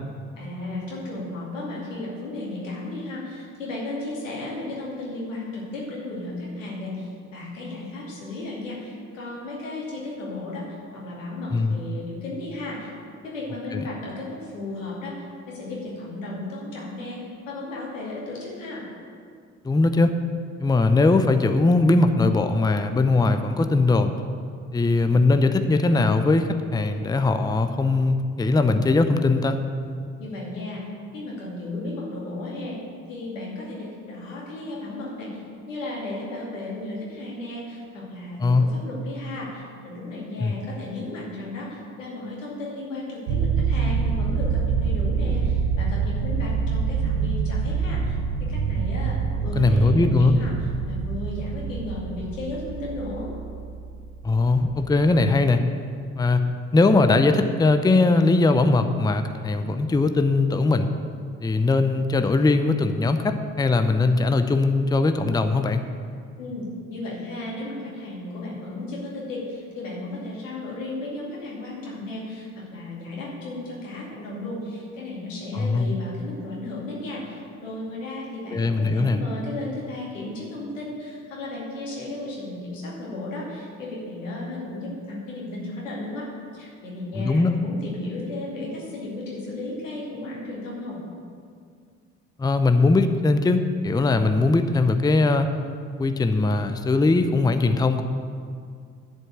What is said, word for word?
À, trong trường hợp á, mà khi gặp vấn đề nhạy cảm đi ha, thì bạn nên chia sẻ về cái thông tin liên quan trực tiếp đến quyền lợi khách hàng nè và cái giải pháp xử lý bạn nha. Còn mấy cái chi tiết nội bộ đó hoặc là bảo mật Ừm, thì giữ kín đi ha. Cái việc mà minh bạch ở cái mức phù hợp đó, nó sẽ giúp cho cộng đồng tôn trọng nè và vẫn bảo vệ lợi ích tổ chức ha. đúng đó chứ. Nhưng mà nếu phải giữ bí mật nội bộ mà bên ngoài vẫn có tin đồn, thì mình nên giải thích như thế nào với khách hàng để họ không nghĩ là mình che giấu thông tin ta? Như vậy nha, khi mà cần giữ bí mật nội bộ á ha, thì bạn có thể giải thích rõ cái lý do bảo mật nè, như là để bảo vệ quyền lợi khách hàng nè, hoặc là tuân Ờ, thủ pháp luật đi ha. Rồi lúc này ừm, nha, có thể nhấn mạnh rằng đó là mọi thông tin liên quan trực tiếp đến khách hàng thì vẫn được cập nhật đầy đủ nè và cập nhật minh bạch trong cái phạm vi cho phép ha. Cái cách này á ồ, vừa cái này mình thể mới hiện biết luôn trách nhiệm á. ha, mà vừa giảm cái nghi ngờ về việc che giấu thông tin nữa. Ồ, ô cái này hay nè. Mà nếu mà đã giải thích, ơ, cái, ơ, lý do bảo mật mà khách hàng vẫn chưa có tin tưởng mình, thì nên trao đổi riêng với từng nhóm khách hay là mình nên trả lời chung cho cái cộng đồng hả bạn? Ừm, như vậy ha, nếu mà khách hàng của bạn vẫn chưa có tin đi, thì bạn vẫn có thể trao đổi riêng với nhóm khách hàng quan trọng nè, hoặc là giải đáp chung cho cả cộng đồng luôn. Cái này nó Ờ, sẽ tùy vào cái mức độ ảnh hưởng đó nha. Rồi ngoài ra thì bạn cũng ô mình có hiểu thể nè. mời cái bên thứ ba kiểm chứng thông tin, hoặc là bạn chia sẻ cái quy trình kiểm soát nội bộ đó. Cái việc này á, nó cũng giúp tăng cái niềm tin rõ rệt luôn á. Vậy thì Cũng nha, đúng đó. bạn muốn tìm hiểu thêm về cái cách xây dựng quy trình xử lý gây khủng hoảng truyền thông không? Ờ, mình muốn biết thêm chứ, kiểu là, mình muốn biết thêm về cái, a, quy trình mà xử lý khủng hoảng truyền thông.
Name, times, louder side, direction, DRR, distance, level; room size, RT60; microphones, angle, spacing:
voice 1, 0.4-12.9 13.2-17.2 17.5-18.8 30.2-30.8 31.1-32.8 33.1-48.2 48.5-49.2 49.4-53.3 66.4-86.3 86.5-91.0, left 2 dB, 85° left, -5 dB, 2.5 m, -34 dB
voice 2, 19.6-20.1 20.6-24.1 24.7-29.6 38.4-38.7 40.4-40.5 49.6-50.4 54.2-55.6 56.2-56.4 56.7-60.9 61.4-65.8 75.5-75.9 78.5-79.2 87.1-87.6 92.4-95.5 96.0-98.0, left 3 dB, 10° left, 8 dB, 0.6 m, -20 dB
sound 1, 43.3-55.5, right 6 dB, 80° right, 0.7 m, -26 dB
11.0 x 5.4 x 8.3 m, 2.2 s
hypercardioid pair, 50°, 37 cm